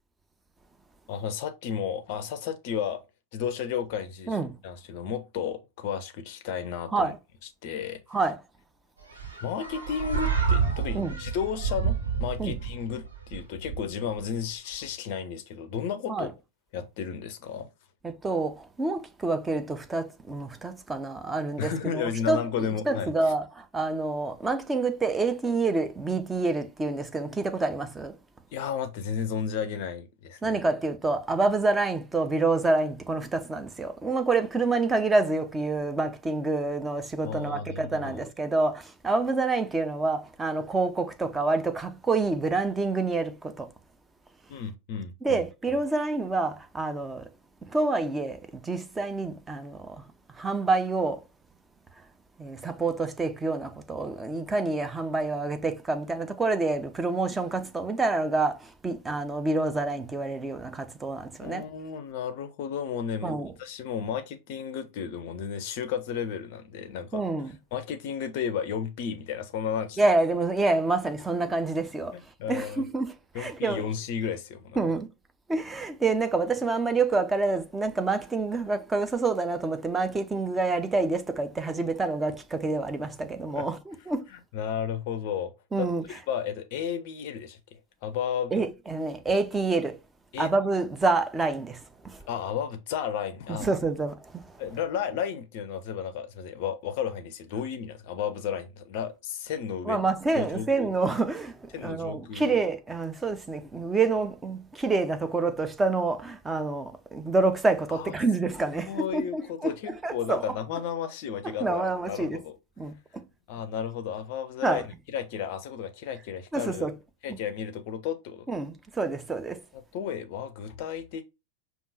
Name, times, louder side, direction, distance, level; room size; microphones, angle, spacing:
voice 1, 1.1-3.0 3.3-4.4 4.6-7.1 7.6-8.0 9.4-16.3 16.7-17.7 21.6-23.1 28.5-30.6 37.2-38.2 44.5-45.4 61.4-67.2 67.7-70.0 72.1-72.8 73.3-74.8 83.5-83.7 84.5-85.5 85.8-88.7 90.3-90.5 92.3-93.8 94.6-100.0 100.3-100.7 101.7-102.5 107.9-108.1 108.7-112.6 113.5-114.8 115.1-116.9 117.2-118.5 119.7-121.2, left 8 dB, 45° left, 0.5 m, -33 dB
sound 1, 9.1-14.2, right 6 dB, 75° right, 1.0 m, -29 dB
voice 2, 18.0-28.1 30.4-43.7 45.2-47.3 47.6-50.0 50.3-51.2 52.4-61.6 63.2-63.5 67.1-67.5 70.0-72.2 72.5-73.8 74.8-75.1 75.5-84.3 85.7-86.0 88.5-90.0 90.4-91.8 92.0-92.2 93.6-94.5 99.8-109.7 110.0-110.4 111.4-112.4 112.8-112.9 114.6-114.8 116.5-116.9 117.3-117.4 118.5-119.6, right 3 dB, 15° right, 0.5 m, -27 dB
5.2 x 2.4 x 2.6 m
figure-of-eight pair, 90°, 0 cm